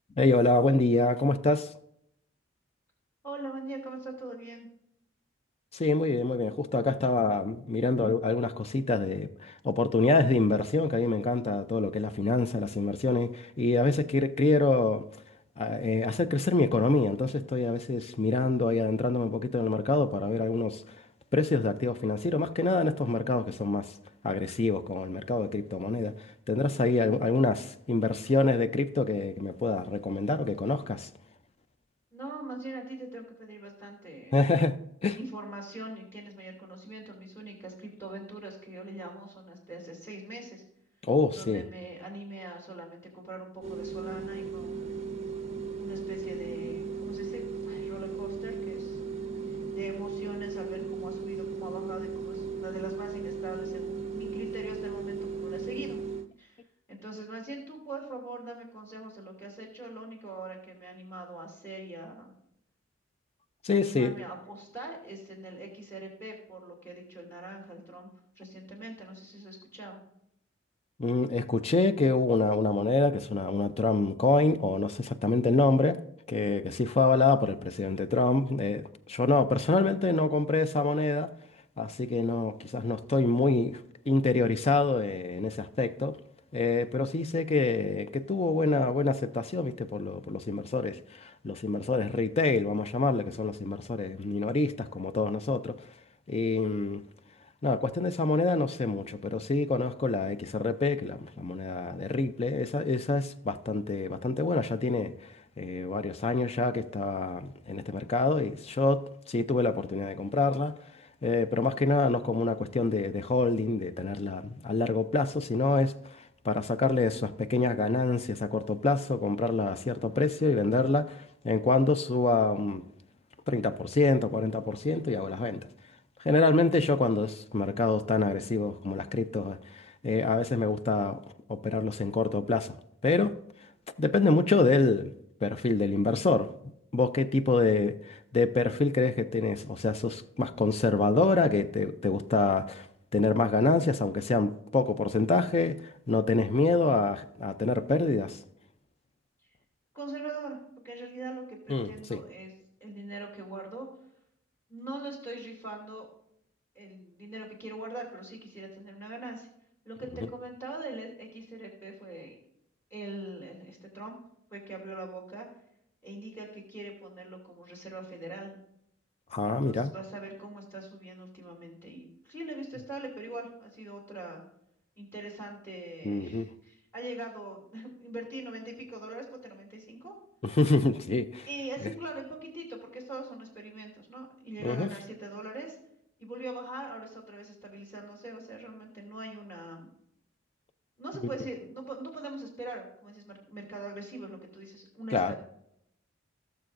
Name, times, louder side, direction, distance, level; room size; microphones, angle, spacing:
voice 1, 0.2-1.7 5.7-15.0 15.6-20.8 21.3-23.9 24.2-26.1 26.5-31.1 34.3-34.8 35.0-35.2 41.0-41.6 63.6-64.1 71.0-76.0 76.3-81.3 81.8-83.8 84.1-86.2 86.5-95.8 96.3-97.0 97.6-105.1 105.6-109.0 109.3-110.7 111.2-115.9 116.4-122.8 123.5-125.7 126.2-131.2 131.5-132.8 133.0-133.3 134.0-135.1 135.4-136.5 136.9-142.9 143.1-148.4 151.7-152.2 169.3-169.9 176.0-176.5 180.4-181.5 184.6-184.9 195.1-195.3, left 3 dB, 30° left, 0.5 m, -26 dB
voice 2, 3.2-4.7 32.1-34.4 35.1-40.6 41.3-45.1 45.8-49.0 49.5-56.0 56.4-56.6 56.9-62.3 63.7-68.1 68.4-70.0 149.9-150.6 150.8-152.5 152.8-153.9 154.7-156.1 156.7-159.5 159.8-162.3 162.9-164.2 164.5-165.5 166.0-168.6 169.4-174.4 175.0-180.1 181.4-185.8 186.2-189.9 191.0-195.4, right 2 dB, 15° left, 2.9 m, -42 dB
sound 1, 43.6-56.3, right 5 dB, 35° right, 0.6 m, -36 dB
17.0 x 6.8 x 2.6 m
head